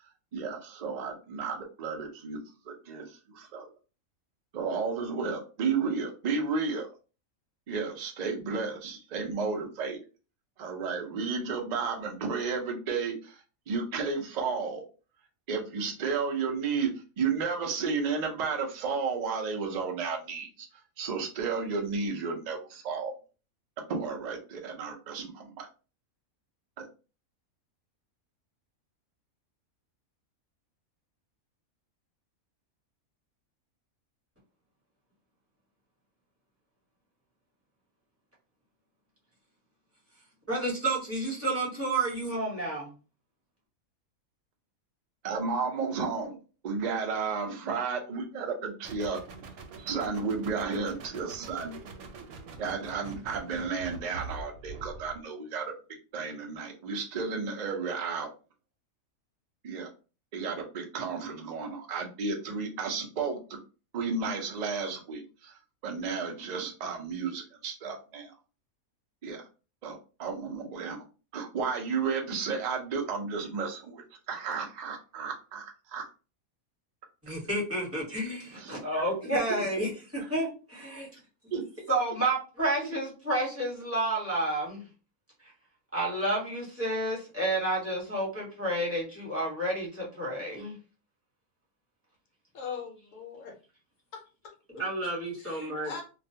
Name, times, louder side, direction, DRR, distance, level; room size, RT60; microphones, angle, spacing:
voice 1, 0.3-2.4 2.6-3.7 4.5-6.9 7.7-10.0 10.6-13.4 13.7-14.8 15.5-16.9 17.2-20.7 21.0-23.1 23.9-25.7 26.8-26.9 45.2-46.4 46.6-49.2 49.8-51.7 52.6-55.7 56.1-58.3 59.6-59.9 60.3-63.6 63.9-65.6 65.8-68.3 69.2-69.4 69.8-71.0 71.3-76.0 78.6-78.8 81.5-81.6, right 5 dB, 70° right, 2 dB, 0.4 m, -32 dB
voice 2, 40.5-42.9 77.2-81.1 81.9-84.8 85.9-90.7 94.7-95.9, right 1 dB, 10° right, -5 dB, 1.0 m, -30 dB
sound 1, 48.8-55.2, right 4 dB, 90° right, 1.1 m, -44 dB
voice 3, 92.5-93.5 94.1-94.8 95.4-96.0, left 6 dB, 70° left, 1 dB, 1.0 m, -41 dB
2.4 x 2.2 x 2.6 m, 0.34 s
omnidirectional pair, 1.5 m